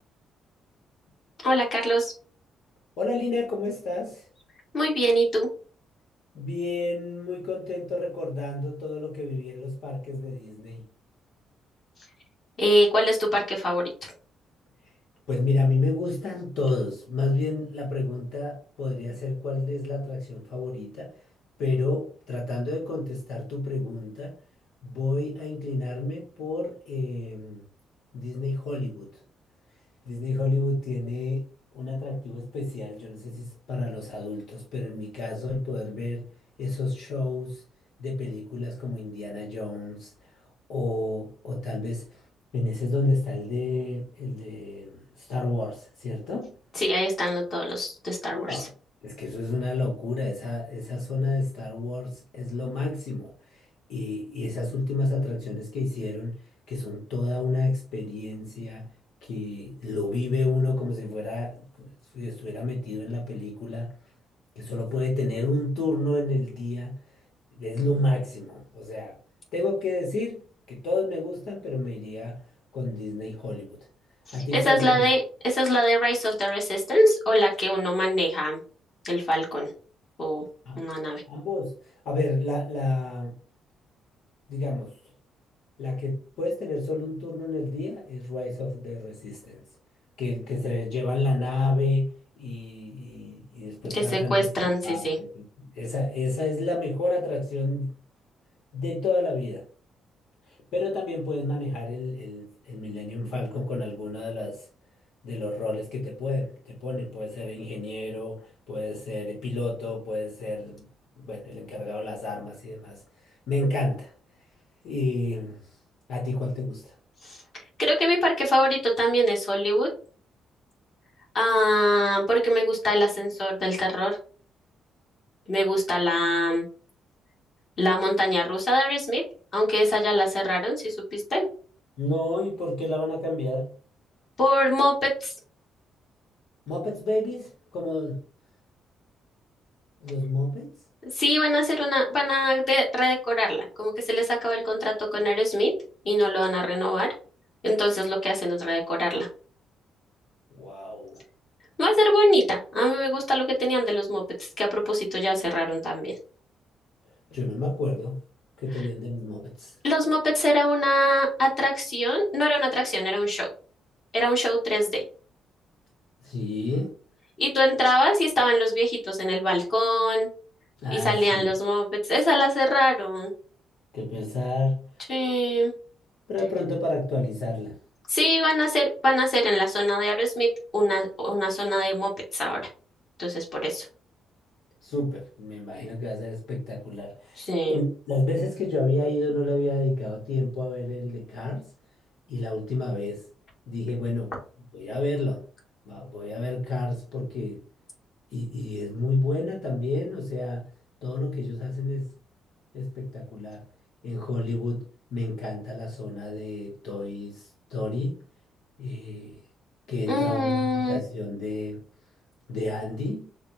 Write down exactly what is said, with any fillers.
Hola Carlos, Hola Lina, ¿cómo estás? muy bien, ¿y tú? Bien, muy contento recordando todo lo que viví en los parques de Disney. Eh, ¿cuál es tu parque favorito? Pues mira, a mí me gustan todos. Más bien la pregunta podría ser cuál es la atracción favorita, pero tratando de contestar tu pregunta, voy a inclinarme por eh, Disney Hollywood. Disney Hollywood tiene un atractivo especial, yo no sé si es para los adultos, pero en mi caso el poder ver esos shows de películas como Indiana Jones o, o tal vez en ese es donde está el de, el de Star Wars, ¿cierto? Sí, ahí están todos los de Star Ah, Wars. es que eso es una locura, esa, esa zona de Star Wars es lo máximo. Y, y esas últimas atracciones que hicieron, que son toda una experiencia, que lo vive uno como si fuera, si estuviera metido en la película, que solo puede tener un turno en el día, es lo máximo. O sea, tengo que decir que todos me gustan, pero me iría con Disney Hollywood. ¿A ti ¿Esa es cuál te la gusta? de, esa es la de Rise of the Resistance o la que uno maneja el Falcon o Ah, una nave? ambos. A ver, la, la, digamos, la que puedes tener solo un turno en el día es Rise of the Resistance, que, que se llevan la nave y, y- y después Que tratan de secuestran, sí, escapar. sí. Esa, esa es la mejor atracción de toda la vida. Pero también puedes manejar el, el, el Millennium Falcon con alguna de las de los roles que te pueden, te ponen. Puede ser ingeniero, puede ser piloto, puede ser, bueno, el encargado de las armas y demás. Me encanta. ¿Y a ti cuál te gusta? Creo que mi parque favorito también es Hollywood, ah, porque me gusta el ascensor del terror, me gusta la, la montaña rusa de Aerosmith, aunque esa ya la cerraron, si supiste, No, ¿y por qué la van a cambiar? por Muppets. ¿Muppets Babies? ¿Como los Muppets? Sí, van a hacer una, van a de- redecorarla, como que se les acaba el contrato con Aerosmith y no lo van a renovar. Entonces lo que hacen es redecorarla. Wow. Va a ser bonita. A mí me gusta lo que tenían de los Muppets, que a propósito ya cerraron también. Yo no me acuerdo que tenían de los Muppets. Los Muppets era una atracción, no era una atracción, era un show. Era un show tres D. Sí. Y tú entrabas y estaban los viejitos en el balcón y Ah, salían los sí. Muppets. Esa la cerraron. Que pesar. Sí. Pero de pronto para actualizarla. Sí, van a hacer, van a hacer en la zona de Aerosmith una, una zona de mopeds ahora. Entonces, por eso. Súper. Me imagino que va a ser espectacular. Sí. En las veces que yo había ido no le había dedicado tiempo a ver el de Cars. Y la última vez dije, bueno, voy a verlo. Va- Voy a ver Cars porque... Y, y es muy buena también. O sea, todo lo que ellos hacen es espectacular. En Hollywood me encanta la zona de Toy Story, eh, que entra una Mm, imitación de, de Andy.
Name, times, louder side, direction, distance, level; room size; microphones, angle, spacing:
voice 1, 1.4-2.1 4.7-5.5 12.6-13.9 46.8-48.7 74.5-78.6 79.0-79.7 80.2-80.4 80.7-81.2 93.9-95.2 117.2-117.4 117.8-119.9 121.3-124.2 125.5-126.6 127.8-129.2 129.5-131.5 134.4-135.3 141.1-145.7 146.0-147.1 147.6-149.3 151.8-156.1 159.8-163.5 164.1-165.0 167.4-170.3 170.9-173.3 175.1-175.7 178.1-180.5 180.7-182.6 183.2-183.9 187.4-187.8 210.1-211.0, equal, 45° left, 2.1 m, -23 dB
voice 2, 3.0-4.2 6.3-10.8 15.3-21.1 21.6-24.4 24.8-27.6 28.1-29.1 30.0-31.5 31.7-36.2 36.6-37.6 38.0-40.1 40.7-42.0 42.5-46.6 48.3-48.7 49.0-53.6 53.9-56.4 56.7-58.9 59.2-63.9 64.5-67.0 67.5-69.2 69.5-72.4 72.7-73.8 74.3-75.0 80.6-80.8 81.3-81.7 82.0-83.4 84.5-84.9 85.8-89.6 90.2-98.0 98.7-99.6 100.7-104.6 105.2-110.9 111.2-113.0 113.5-114.1 114.8-115.6 116.1-116.9 132.0-133.7 136.7-138.2 140.0-140.7 150.5-151.2 157.3-158.2 158.6-159.7 166.2-166.9 170.8-171.5 173.9-174.9 176.3-177.8 184.8-187.4 187.7-191.7 192.3-193.2 193.7-194.3 194.7-195.4 195.8-197.6 198.3-200.7 201.0-202.1 202.7-203.6 204.0-204.8 205.1-207.4 207.7-208.2 208.8-209.4 209.9-211.8 212.5-213.2, left 2 dB, 80° left, 1.4 m, -30 dB
6.6 x 2.4 x 2.7 m
cardioid pair, 90°, 0 cm